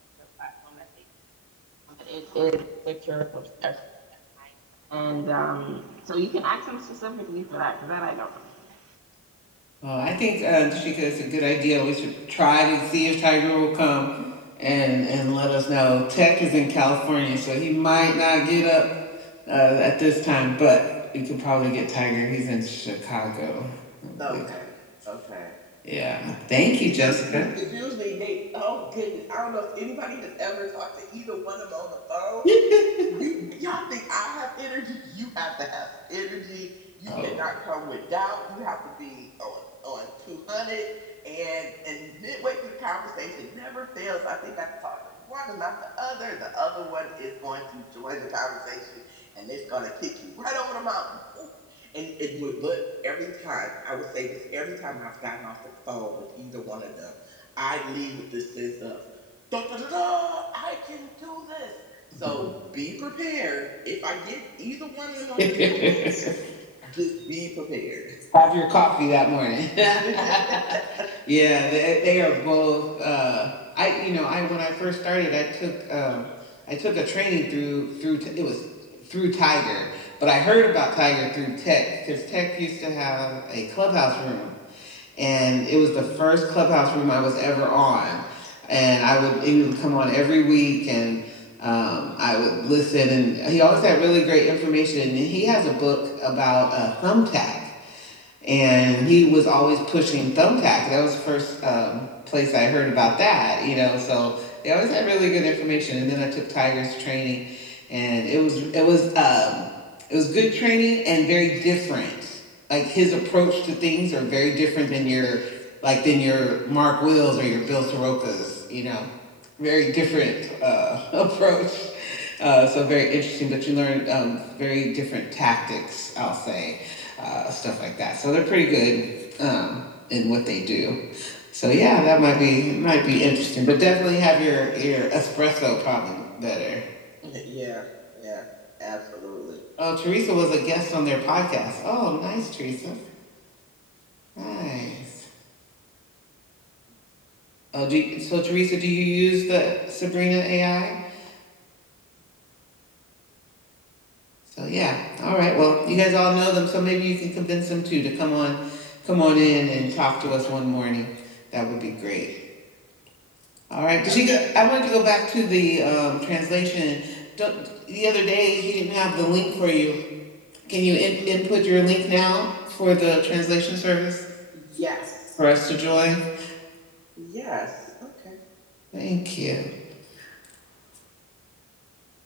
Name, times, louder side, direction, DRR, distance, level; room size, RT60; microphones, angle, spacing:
voice 1, 0.4-0.9 2.0-2.5 2.9-3.7 4.4-4.5 4.9-8.7, right 4 dB, 85° right, 9 dB, 0.8 m, -29 dB
voice 2, 9.8-14.3 14.6-18.9 19.5-20.8 21.1-23.8 24.3-24.4 25.8-27.5 32.4-33.1 37.1-37.3 65.4-66.5 68.3-70.4 71.3-76.3 76.7-78.6 79.1-97.6 97.8-109.7 110.1-112.4 112.7-115.6 115.8-119.1 119.6-129.8 130.1-136.9 139.8-143.0 144.4-145.0 147.7-151.3 154.6-161.1 161.5-162.3 163.7-170.0 170.7-174.2 175.4-176.6 178.9-179.7 180.2-180.3, left 1 dB, 35° left, -2 dB, 3.0 m, -21 dB
voice 3, 24.2-24.7 25.0-25.6 26.8-32.5 33.1-36.7 37.0-55.6 55.9-59.0 59.5-66.0 66.8-68.2 70.0-70.6 71.0-71.1 88.6-88.7 108.2-108.3 111.5-111.6 115.3-115.5 137.2-138.4 138.8-139.6 144.8-145.0 162.3-162.4 164.0-164.2 168.6-168.7 171.2-171.3 174.5-175.4 177.2-178.4, right 1 dB, 20° right, -2 dB, 2.2 m, -33 dB
27.0 x 14.5 x 2.7 m, 1.5 s
head